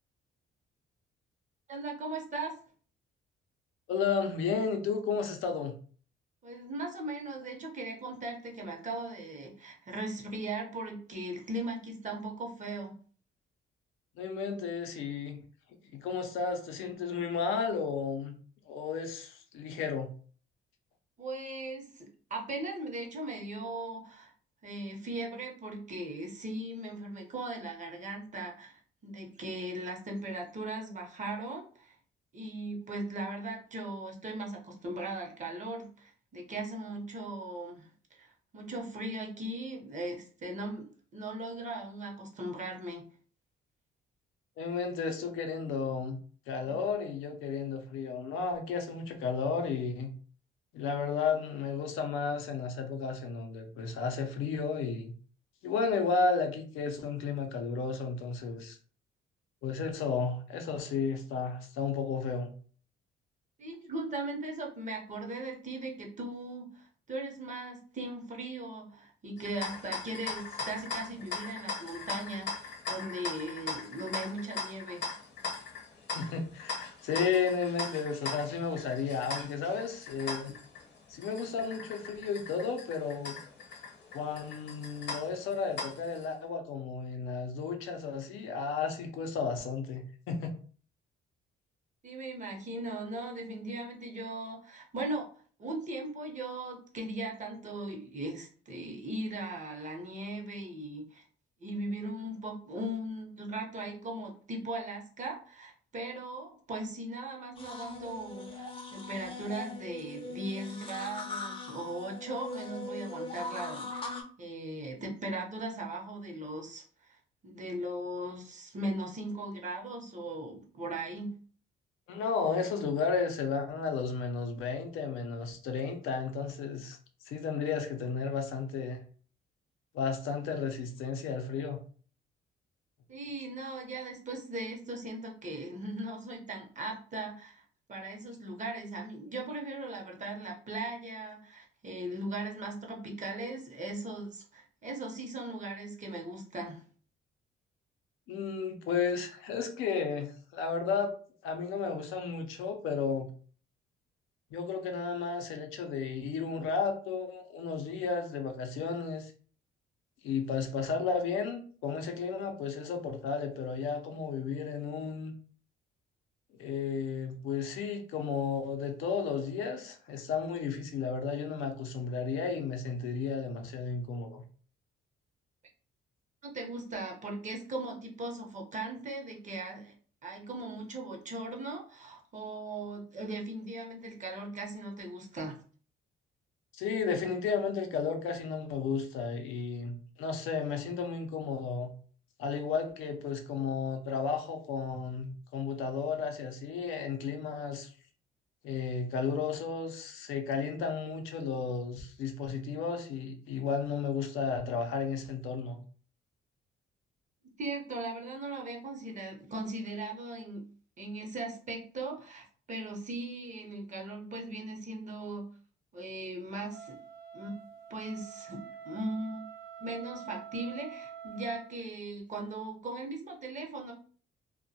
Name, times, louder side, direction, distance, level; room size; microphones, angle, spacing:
voice 1, 1.7-2.6 6.4-12.9 21.2-24.3 24.6-32.0 32.3-43.0 46.7-46.8 63.6-75.0 92.0-95.3 95.6-101.2 101.6-116.9 117.4-121.3 133.1-137.6 137.9-146.8 176.4-179.9 180.2-185.6 207.4-210.7 211.0-215.5 215.9-217.0 217.3-217.5 217.9-219.4 219.8-223.9, right 2 dB, 40° right, 0.7 m, -39 dB
voice 2, 3.9-5.8 14.2-15.4 15.9-18.4 18.7-20.1 44.6-46.2 46.5-50.1 50.7-55.1 55.6-58.8 59.6-62.5 76.1-80.5 81.1-83.4 84.1-90.5 122.1-127.0 127.3-129.0 129.9-131.8 148.3-151.1 151.4-153.3 154.5-159.3 160.2-165.3 166.6-174.4 186.7-191.9 192.4-197.9 198.6-205.8, left 5 dB, 90° left, 0.5 m, -33 dB
Rattling teapot, 69.4-86.3, left 4 dB, 60° left, 0.8 m, -40 dB
sound 1, 107.5-114.2, left 3 dB, 25° left, 0.5 m, -40 dB
Wind instrument woodwind instrument, 216.7-221.7, right 8 dB, 70° right, 0.7 m, -47 dB
2.2 x 2.1 x 2.7 m
cardioid pair, 90°, 20 cm